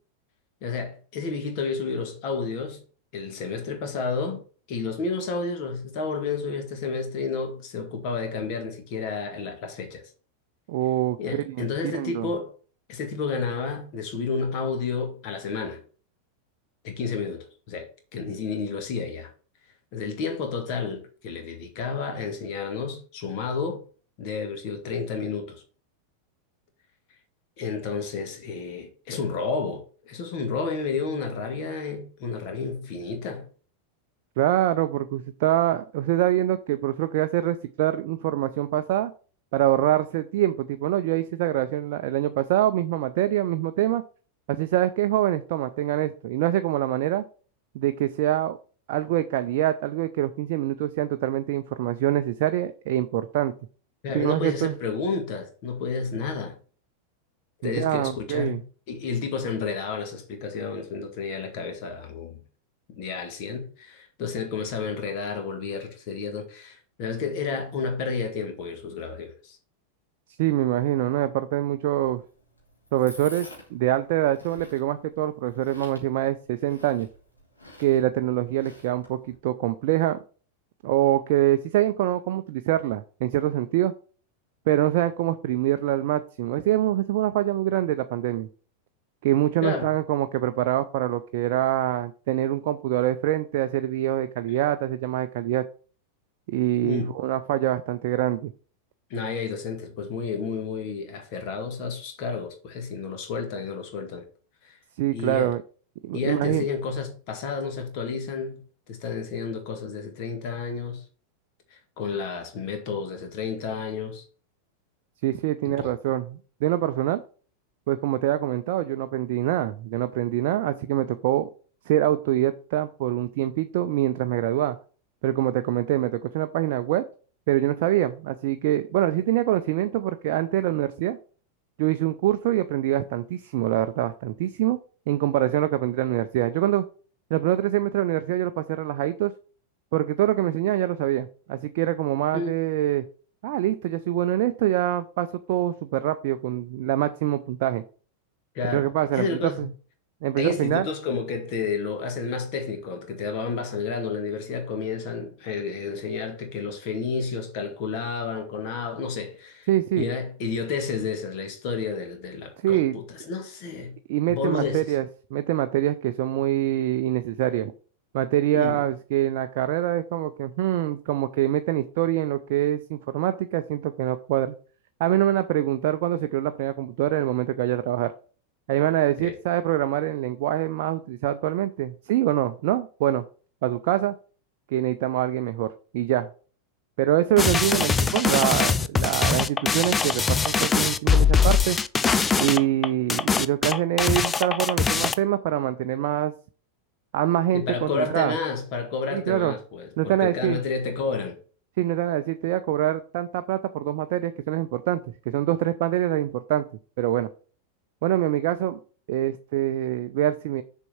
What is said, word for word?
O sea, ese viejito había subido los audios el semestre pasado y los mismos audios los estaba volviendo a subir este semestre y no se ocupaba de cambiar ni siquiera la- las fechas. Ok, Bien, entonces este entiendo. tipo, este tipo ganaba de subir un audio a la semana de quince minutos. O sea, que ni, ni, ni lo hacía ya. Desde el tiempo total que le dedicaba a enseñarnos, sumado, debe haber sido treinta minutos. Entonces, eh, es un robo. Eso es un robo. A mí me dio una rabia, eh, una rabia infinita. Claro, porque usted está, usted está viendo que el profesor lo que hace es reciclar información pasada para ahorrarse tiempo. Tipo, no, yo ya hice esa grabación la- el año pasado, misma materia, mismo tema. Así sabes que jóvenes, toma, tengan esto. Y no hace como la manera de que sea algo de calidad, algo de que los quince minutos sean totalmente de información necesaria e importante. Claro, y Sino no más que puedes hacer todo, preguntas, no puedes nada. Tenías que ya, ok. escuchar. Y, y el tipo se enredaba en las explicaciones, no tenía la cabeza um, ya al cien. Entonces él comenzaba a enredar, volvía, sería... La verdad es que era una pérdida de tiempo ir sus grabaciones. Sí, me imagino, ¿no? Aparte de muchos profesores de alta edad, eso le pegó más que todos los profesores, vamos a decir, más de sesenta años, que la tecnología les queda un poquito compleja o que sí saben cómo, cómo utilizarla en cierto sentido, pero no saben cómo exprimirla al máximo. Esa esa fue una falla muy grande de la pandemia, que muchos no Claro, estaban como que preparados para lo que era tener un computador de frente, hacer videos de calidad, hacer llamadas de calidad, y fue mm, una falla bastante grande. no, ahí hay docentes pues muy, muy, muy aferrados a sus cargos, pues, y no lo sueltan y no lo sueltan. Sí, Y ya, claro, y ya te imagínate. enseñan cosas pasadas, no se actualizan, te están enseñando cosas de hace treinta años, con los métodos de hace treinta años. Sí, sí, tienes Entonces, razón. De lo personal, pues como te había comentado, yo no aprendí nada, yo no aprendí nada, así que me tocó ser autodidacta por un tiempito mientras me graduaba. Pero como te comenté, me tocó hacer una página web, pero yo no sabía. Así que, bueno, sí tenía conocimiento porque antes de la universidad yo hice un curso y aprendí bastantísimo, la verdad, bastantísimo, en comparación a lo que aprendí en la universidad. Yo cuando, en los primeros tres semestres de la universidad yo los pasé relajaditos porque todo lo que me enseñaban ya lo sabía. Así que era como más mm, de ah, listo, ya soy bueno en esto, ya paso todo súper rápido con la máximo puntaje. Pero ¿qué claro, pasa? En esa el es la proyecto, cosa. fi- en el Hay proyecto final, institutos como que te lo hacen más técnico, que te van más al grano. En la universidad comienzan eh, a enseñarte que los fenicios calculaban con agua, no sé, sí, sí, mira, idioteces de esas, la historia de, de la sí, computas, no sé, y mete boludeces. materias, mete materias que son muy innecesarias. Mm, Materias que en la carrera es como que, hmm, como que meten historia en lo que es informática, siento que no cuadra. A mí no me van a preguntar cuándo se creó la primera computadora en el momento que vaya a trabajar. Ahí me van a decir, eh, ¿sabe programar en el lenguaje más utilizado actualmente? ¿Sí o no? ¿No? Bueno, para su casa, que necesitamos a alguien mejor. Y ya. Pero eso es lo que entienden los tipos, la- la- las instituciones que reparten cosas no entienden esa parte y, y lo que hacen es buscar la forma de meter más temas para mantener más, a más y gente para cobrarte concentrada. más, para Sí, cobrarte más, claro, pues, no están a porque cada decir, materia te cobran. sí, no están a decir, te voy a cobrar tanta plata por dos materias que son las importantes, que son dos, tres materias las importantes, pero bueno. Bueno, mi amigazo, este, voy a ver si me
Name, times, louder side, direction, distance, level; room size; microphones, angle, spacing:
voice 1, 0.6-2.8 3.1-4.4 4.7-10.0 11.2-12.5 12.9-15.8 16.8-19.3 19.9-23.8 24.2-25.6 27.6-33.5 54.0-56.6 57.6-58.6 58.9-62.4 62.9-69.6 89.6-89.9 94.5-94.6 96.8-97.1 99.1-104.2 104.6-104.8 105.1-105.5 106.1-108.6 108.9-111.0 111.7-114.2 115.6-115.9 142.3-142.5 148.5-148.9 149.1-149.7 150.4-159.7 160.0-164.0 164.3-164.8 168.5-168.9 179.2-179.4 197.5-201.4, left 5 dB, 45° left, 2.0 m, -31 dB
voice 2, 10.7-11.6 11.9-12.3 34.4-39.1 39.5-44.0 44.5-47.2 47.7-48.6 48.9-53.5 54.1-54.7 57.6-58.6 70.4-72.2 72.9-77.1 77.8-80.2 80.8-83.9 84.7-88.5 89.2-95.7 96.5-98.5 105.0-105.6 106.0-106.6 115.2-117.2 117.9-121.5 121.9-124.8 125.2-127.1 127.5-131.2 131.8-134.8 135.1-136.8 137.3-139.3 139.9-143.0 143.4-147.8 148.7-149.7 150.2-150.9 159.7-160.1 162.6-163.0 164.1-165.1 165.3-167.7 168.1-174.5 175.0-178.1 178.7-183.2 183.6-184.1 184.7-186.3 187.0-191.8 192.4-196.3 197.1-198.3 199.1-199.5 200.0-200.6 201.8-206.7 207.0-207.3 208.0-208.8 209.1-210.6, right 13 dB, 50° right, 0.5 m, -24 dB
sound 1, 71.9-79.4, left 1 dB, 80° left, 2.5 m, -49 dB
sound 2, 187.4-195.1, left 6 dB, 15° left, 0.4 m, -22 dB
6.9 x 4.5 x 6.0 m
figure-of-eight pair, 90°, 0 cm